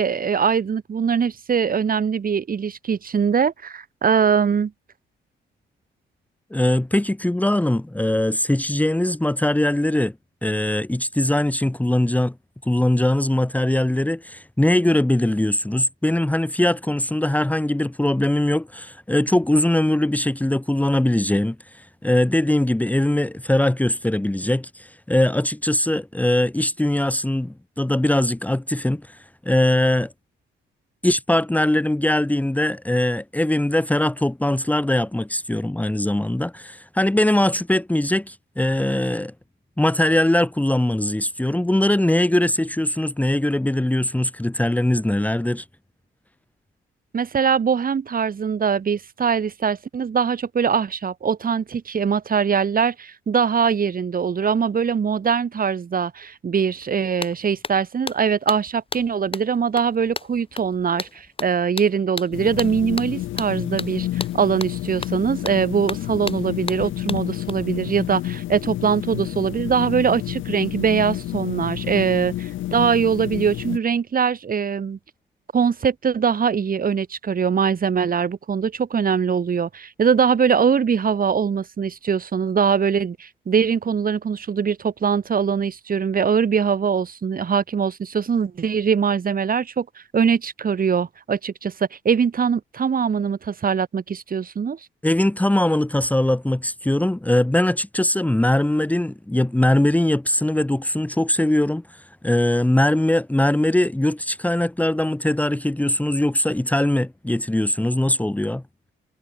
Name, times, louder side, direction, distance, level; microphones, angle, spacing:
voice 1, 0.0-4.7 47.1-75.0 75.5-94.8, right 6 dB, 45° right, 7.1 m, -22 dB
voice 2, 6.5-10.2 10.4-12.3 12.6-30.1 31.0-39.3 39.8-45.7 95.0-108.6, left 1 dB, 5° left, 2.1 m, -21 dB
sound 1, 56.8-56.9 57.2-67.5, left 4 dB, 25° left, 7.2 m, -34 dB
Room Tone Toilet, 62.3-73.8, left 14 dB, 80° left, 1.7 m, -30 dB
cardioid pair, 90°, 20 cm